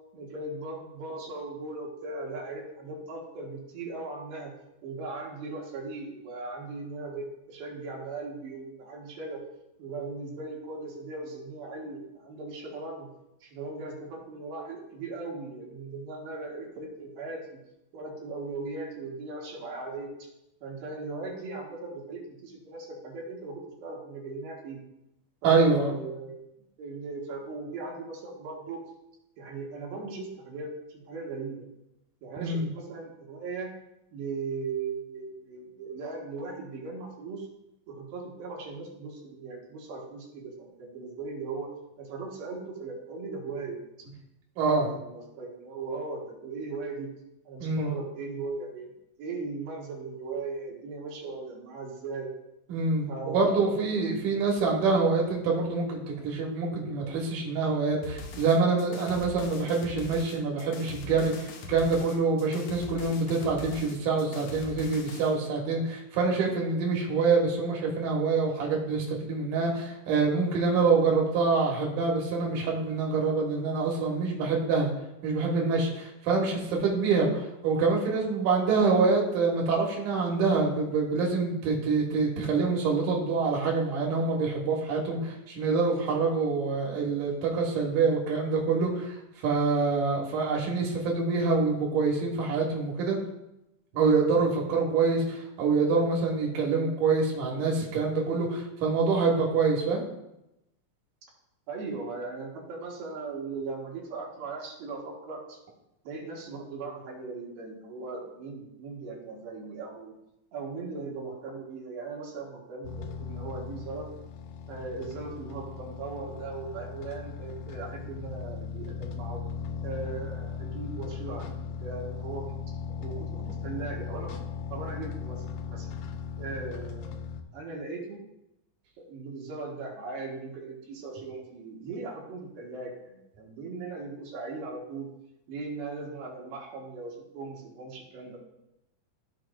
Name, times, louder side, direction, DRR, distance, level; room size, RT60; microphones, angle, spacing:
voice 1, 0.1-4.5 4.8-9.4 9.8-13.1 13.4-17.6 17.9-20.1 20.6-24.8 25.4-26.3 26.8-28.8 29.4-31.7 32.2-33.7 34.1-37.5 37.9-41.7 42.0-43.8 44.7-47.1 47.5-48.9 49.2-52.3 53.1-54.0 54.3-54.5 101.7-105.6 106.0-110.1 110.5-114.1 114.7-119.4 119.8-122.5 123.0-124.3 124.7-125.9 126.4-127.3 127.5-128.2 129.0-135.1 135.5-138.4, right 3 dB, 90° right, -3 dB, 3.2 m, -38 dB
voice 2, 25.4-25.9 32.4-32.7 44.6-44.9 47.6-47.9 52.7-74.9 75.2-89.1 89.4-93.2 93.9-100.0, right 4 dB, 75° right, -2 dB, 3.0 m, -26 dB
sound 1, 58.0-65.3, left 3 dB, 70° left, 1.6 m, -42 dB
sound 2, 112.8-127.4, left 7 dB, 85° left, 2.4 m, -38 dB
14.5 x 5.9 x 2.5 m, 0.87 s
omnidirectional pair, 3.9 m